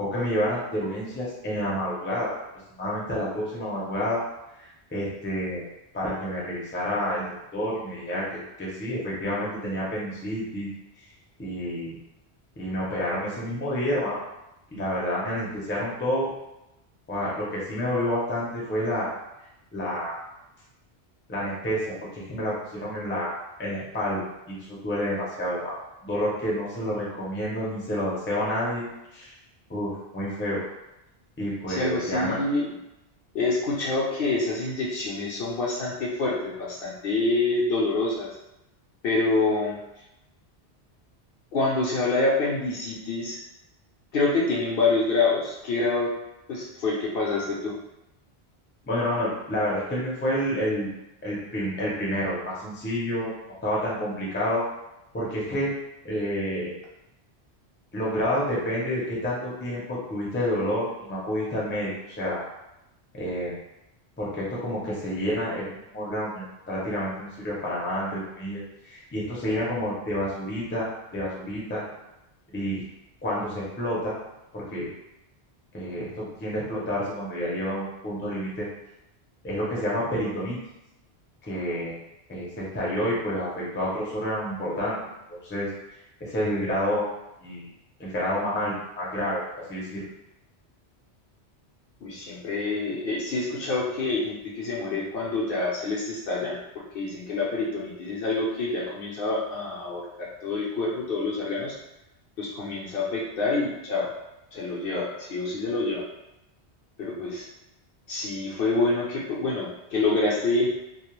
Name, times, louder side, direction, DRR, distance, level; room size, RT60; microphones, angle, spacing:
voice 1, 0.0-2.3 2.7-4.2 4.6-5.6 5.9-7.2 7.5-10.7 11.4-12.0 12.6-14.2 14.7-16.3 17.1-19.1 19.7-20.1 21.3-23.3 23.6-24.2 24.5-25.7 26.0-28.9 29.1-29.3 29.7-30.6 31.4-32.4 48.8-50.9 51.2-53.3 53.6-54.6 55.1-55.7 56.0-56.7 57.9-61.9 62.2-62.4 63.1-63.5 64.2-71.8 72.5-72.8 73.2-74.2 74.5-74.9 75.7-78.7 79.4-80.6 81.4-82.0 82.3-85.0 85.3-85.7 86.2-87.1 87.4-87.7 88.0-89.4 89.7-90.0, equal, 15° left, -6 dB, 0.4 m, -29 dB
voice 2, 31.7-32.7 33.3-38.3 39.0-39.8 41.5-43.4 44.1-46.1 46.5-47.8 92.0-100.0 100.4-101.7 102.4-104.1 104.5-106.0 107.0-107.5 108.1-110.7, left 3 dB, 65° left, -4 dB, 0.7 m, -26 dB
2.3 x 2.1 x 2.9 m, 0.91 s
omnidirectional pair, 1.1 m